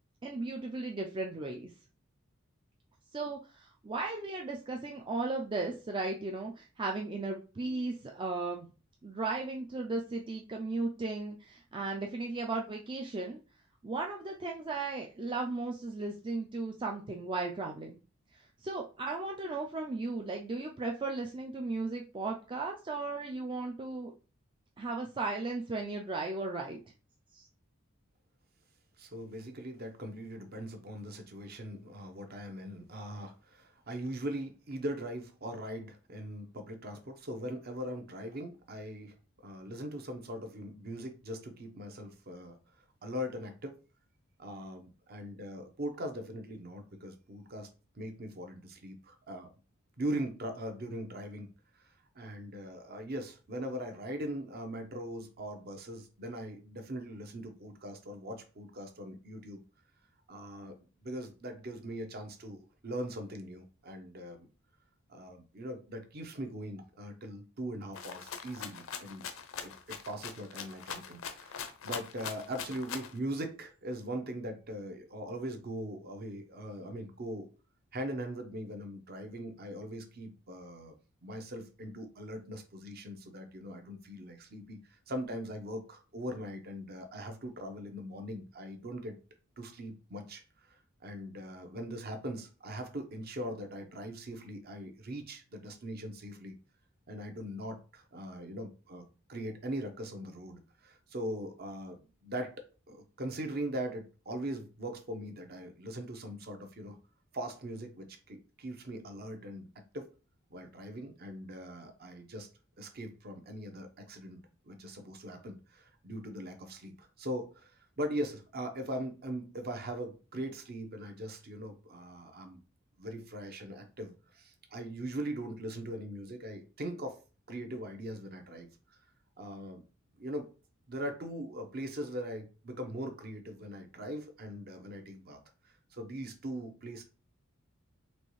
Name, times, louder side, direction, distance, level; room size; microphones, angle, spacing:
voice 1, 0.2-1.7 3.1-8.7 9.0-13.4 13.8-18.0 18.3-24.1 24.8-26.8 27.3-27.5, right 3 dB, 25° right, 0.4 m, -36 dB
voice 2, 29.0-39.1 39.4-42.6 43.0-43.8 44.4-47.7 47.9-49.5 50.0-51.5 51.7-59.6 60.3-60.7 61.0-64.5 65.1-69.2 69.6-77.5 77.9-81.0 81.2-89.1 89.6-90.4 90.7-90.8 91.0-96.6 97.1-99.0 99.3-107.0 107.3-109.7 109.9-110.1 110.5-112.5 112.8-114.4 114.6-122.6 123.0-127.2 127.5-128.7 129.4-129.8 130.2-130.5 130.9-135.4 135.6-137.0, equal, 50° right, 0.8 m, -40 dB
Rattle (instrument), 67.9-73.2, left 7 dB, 75° left, 0.6 m, -42 dB
4.3 x 3.1 x 3.1 m
head